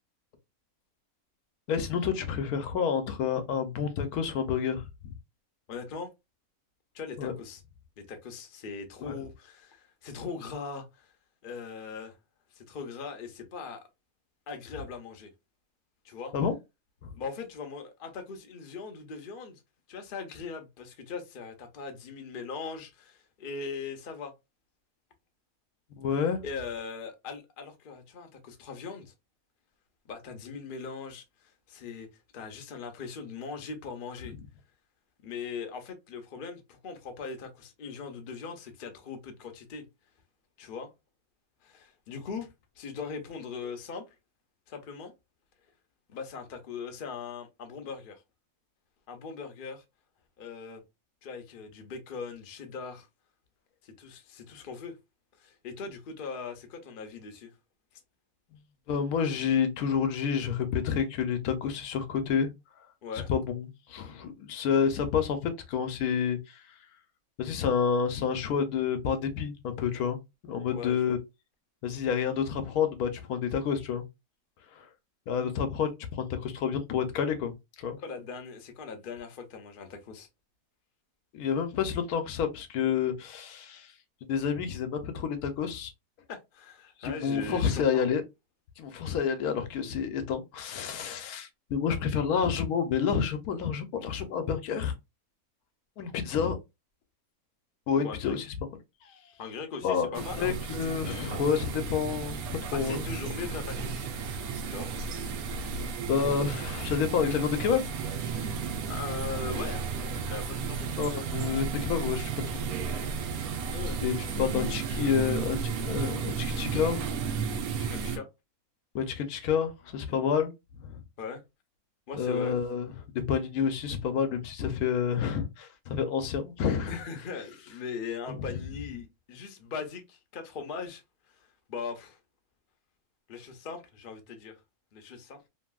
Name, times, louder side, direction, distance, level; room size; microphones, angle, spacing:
voice 1, 1.7-5.1 7.2-7.3 9.1-9.2 16.3-16.5 17.0-17.1 26.0-26.4 58.5-58.6 58.9-62.5 63.3-66.6 67.4-70.2 70.4-71.2 71.8-74.0 74.8-74.9 75.3-77.5 77.8-78.0 81.3-83.9 84.2-85.9 87.0-88.2 88.8-94.9 96.0-96.6 97.9-98.4 99.0-99.1 99.8-102.4 102.7-103.0 106.1-108.0 108.4-108.6 111.0-112.3 114.0-117.0 118.9-120.5 120.8-121.0 122.1-122.9 123.3-126.9 128.3-128.6, left 7 dB, 90° left, 1.1 m, -29 dB
voice 2, 5.7-6.1 6.9-7.6 8.0-11.1 11.4-12.2 12.5-13.8 14.5-15.3 16.0-16.3 17.1-19.6 19.9-24.3 26.4-29.1 30.1-32.1 32.3-34.3 35.2-39.8 40.6-40.9 41.6-42.5 42.8-44.1 44.7-45.1 46.1-48.2 49.1-49.8 50.4-50.8 51.2-53.1 53.8-55.0 55.4-57.5 63.0-63.3 70.7-71.2 78.0-80.3 86.3-88.1 98.0-98.4 99.4-100.5 102.7-104.1 104.7-104.9 108.8-111.1 113.7-114.0 117.8-118.3 120.1-120.2 121.2-121.4 122.1-122.6 126.9-132.2 133.3-134.6 134.9-135.4, left 5 dB, 50° left, 0.6 m, -40 dB
sound 1, 100.1-118.2, right 5 dB, 80° right, 1.1 m, -33 dB
2.9 x 2.7 x 2.3 m
omnidirectional pair, 1.5 m